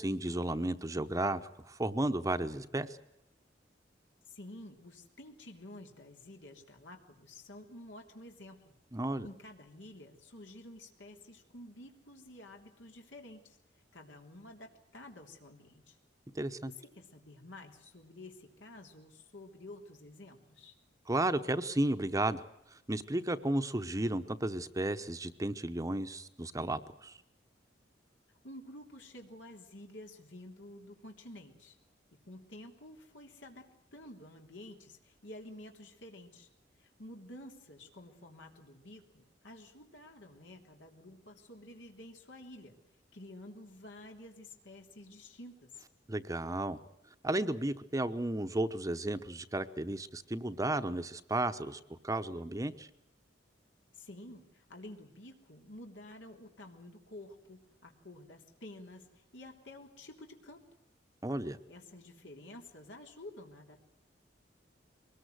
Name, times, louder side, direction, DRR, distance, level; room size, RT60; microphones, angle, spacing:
voice 1, 0.0-2.9 8.9-9.3 16.3-16.7 21.1-22.4 22.9-27.2 46.1-46.8 47.2-52.9 61.2-61.6, right 1 dB, 20° right, 9 dB, 0.9 m, -33 dB
voice 2, 4.3-8.7 9.2-13.6 13.9-16.0 16.6-20.7 28.4-31.8 32.1-36.5 36.8-42.8 43.1-45.7 53.9-60.7 61.7-63.8, left 1 dB, 85° left, 2 dB, 3.4 m, -51 dB
23.5 x 20.5 x 8.0 m, 0.85 s
head